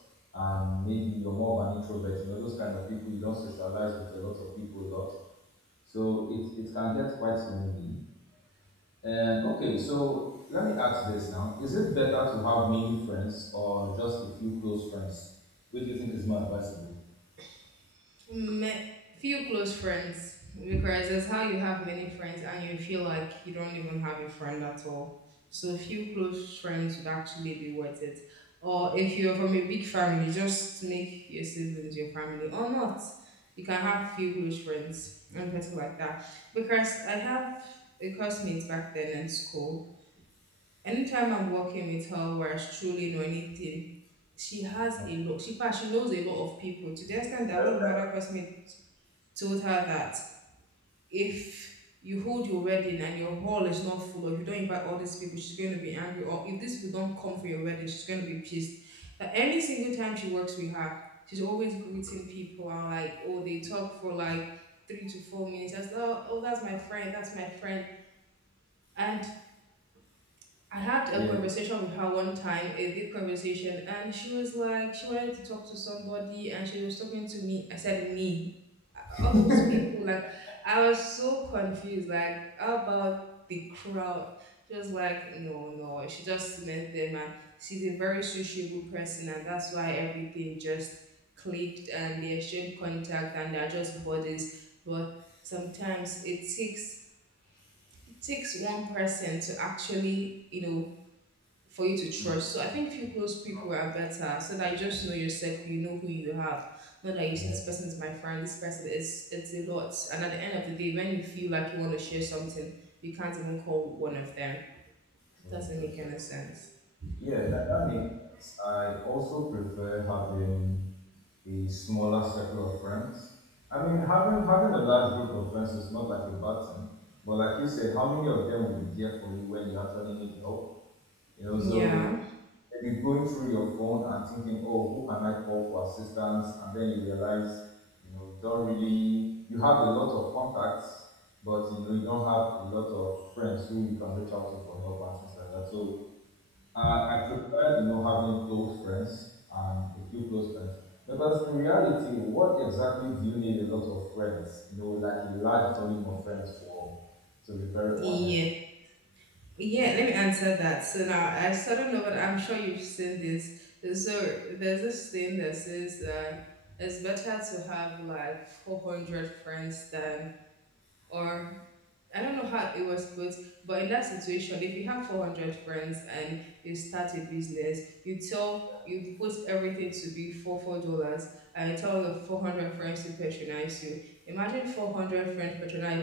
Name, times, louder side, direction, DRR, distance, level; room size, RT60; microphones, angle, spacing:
voice 1, 0.3-5.0 5.9-8.0 9.0-10.2 10.5-15.2 15.7-16.9 47.6-47.9 71.1-71.3 79.1-79.8 102.2-102.3 103.5-103.6 107.3-107.5 115.4-115.9 117.2-118.0 118.4-120.8 121.4-123.2 123.7-126.8 127.2-130.6 131.4-132.0 132.7-137.6 138.0-141.0 141.4-143.1 143.4-145.9 146.7-147.2 147.5-149.2 149.5-150.7 151.1-156.9 157.5-158.3 178.7-178.8, left 1 dB, 50° left, -6 dB, 1.3 m, -30 dB
voice 2, 18.3-18.8 19.1-25.1 25.5-33.1 33.6-39.8 40.8-43.8 44.4-48.5 49.4-50.1 51.1-51.7 52.0-60.9 61.3-64.4 64.9-67.8 69.0-69.3 70.7-78.5 78.9-83.2 83.5-87.3 87.6-90.9 91.4-95.1 95.4-96.9 98.2-100.9 101.7-112.7 113.0-114.6 115.5-116.7 117.0-117.1 117.5-117.6 131.5-132.3 146.8-147.0 157.9-158.4 159.6-166.4 166.8-168.3 168.7-170.3 171.1-171.6 172.1-173.4 173.6-176.4 176.6-177.8 178.0-178.6 178.9-181.2 181.5-184.0 184.3-186.0, right 2 dB, 60° right, 1 dB, 0.6 m, -33 dB
3.6 x 2.6 x 3.7 m, 0.93 s
head